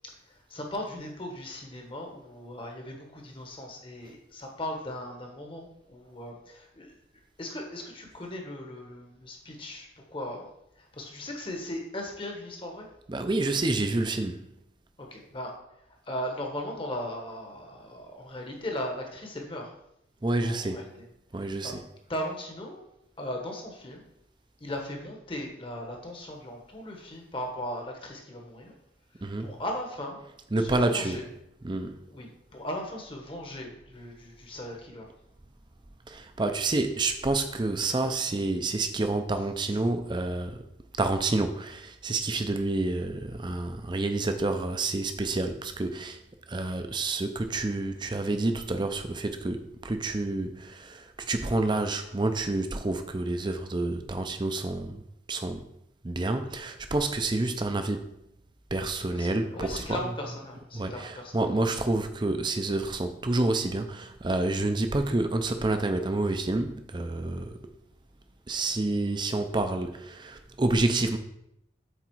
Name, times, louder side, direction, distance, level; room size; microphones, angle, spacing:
voice 1, 0.5-6.9 7.4-10.5 10.8-12.9 15.1-15.5 16.1-19.7 20.4-20.8 21.6-21.7 22.1-22.8 23.2-24.0 24.6-28.7 29.4-30.2 30.6-31.2 32.1-35.1 59.1-61.4, left 1 dB, 30° left, 1.0 m, -37 dB
voice 2, 13.1-14.4 20.2-20.9 21.3-21.8 29.2-29.6 30.5-31.2 31.6-32.0 36.1-40.6 41.0-46.2 46.5-55.7 56.0-58.1 58.7-60.1 60.7-67.6 68.5-71.2, right 2 dB, 25° right, 0.5 m, -28 dB
8.0 x 3.6 x 4.5 m
head